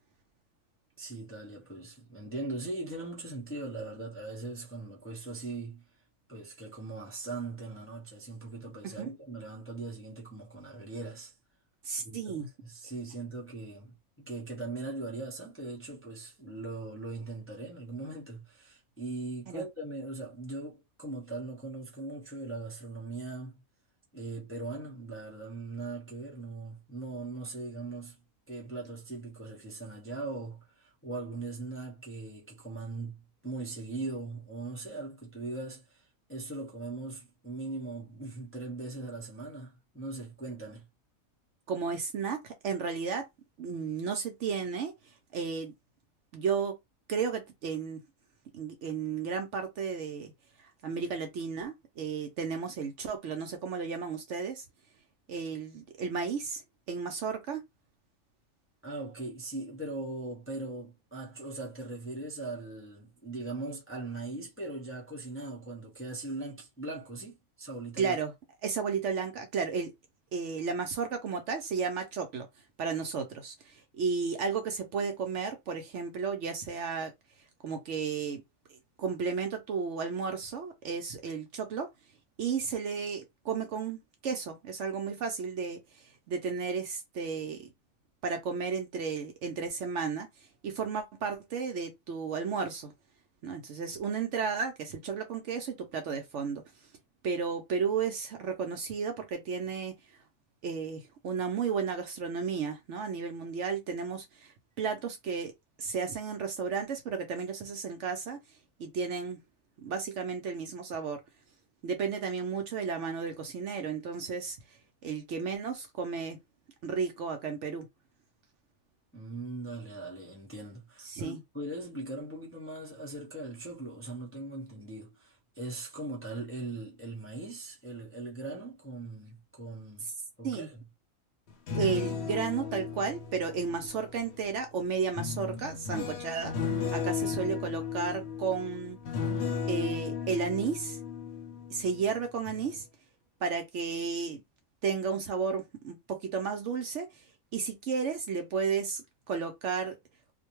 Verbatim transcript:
Sí, Italia, pues entiendo, sí, tiene mucho sentido, la verdad. A veces cuando me acuesto así, pues que como bastante en la noche, así un poquito Ujú. pesadito, me levanto al día siguiente como con agrieras. Sí, Entonces, sí, siento que, que, que también ayudaría bastante. De hecho, pues lo, lo intentaré en algún momento. Y claro. cuéntame, o sea, yo como tal no conozco mucho de la gastronomía eh, peruana, la verdad nada que ver, no, no, no sé, digamos, qué platos típicos existen allá o, o algún snack que, que coman muy seguido, o no sé, algo que tú digas, esto lo comemos mínimo tres veces a la semana, no sé, cuéntame. Como snack, en realidad mm, no se tiene. Eh, yo creo que en, en- en gran parte de América Latina eh, tenemos el choclo, no sé cómo lo llaman ustedes, el, el maíz en mazorca. Ah, ok, sí, pero, pero, ah, o sea, te refieres al, digamos, al maíz, pero ya cocinado, cuando queda así blanqui- blanco, ¿sí? Esa bolita blanca. Claro, esa bolita blanca, claro, el, eh, la mazorca como tal se llama choclo para nosotros. Y algo que se puede comer, por ejemplo, ya sea como que complemento a tu almuerzo, es el choclo y se le come con queso. Es algo muy fácil de, de tener este para comer entre, entre semana y forma parte de tu almuerzo, ¿no? Entonces, una entrada que es el choclo con queso y tu plato de fondo, pero Perú es reconocido porque tiene eh, una muy buena gastronomía, ¿no? A nivel mundial tenemos platos que se hacen en restaurantes, pero que también los haces en casa y tienen básicamente el mismo sabor. Depende también mucho de la mano del cocinero, entonces el que menos come rico acá en Perú. Mm, dale, dale, entiendo. ¿Me Sí. podrías explicar un poquito más acerca del choclo? O sea, no tengo entendido. ¿Es como tal el, el maíz, el, el grano con, con, con Sí, queso? el grano tal cual, pero en mazorca entera o media mazorca, sancochada. Acá se suele colocar con eh, el anís, se hierve con anís para que tenga un sabor un poquito más dulce y si quieres le puedes colocar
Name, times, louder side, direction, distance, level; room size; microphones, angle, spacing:
voice 1, 1.0-5.8 6.3-11.3 12.0-23.6 24.1-28.2 28.5-40.9 58.8-68.2 119.1-130.1 130.4-130.8, right 2 dB, 15° left, 0.6 m, -40 dB
voice 2, 11.8-12.5 19.5-19.6 41.7-43.2 43.6-44.9 45.3-45.7 46.3-46.7 47.1-48.0 48.5-50.3 50.8-54.6 55.3-56.6 56.9-57.6 68.0-68.3 68.6-69.9 70.3-72.5 72.8-77.1 77.6-78.4 79.0-81.9 82.4-87.7 88.2-90.3 90.6-92.9 93.4-96.6 97.2-99.9 100.6-105.5 105.8-108.4 108.8-109.4 109.8-111.2 111.8-114.6 115.0-116.4 116.8-117.9 121.1-121.4 130.4-130.7 131.7-139.0 139.7-141.0 141.7-142.9 143.4-144.4 144.8-147.2 147.5-150.0, right 5 dB, 65° right, 0.8 m, -33 dB
sound 1, 131.5-134.4 135.1-142.1 142.4-142.8, left 6 dB, 60° left, 0.8 m, -35 dB
2.5 x 2.2 x 2.9 m
omnidirectional pair, 1.5 m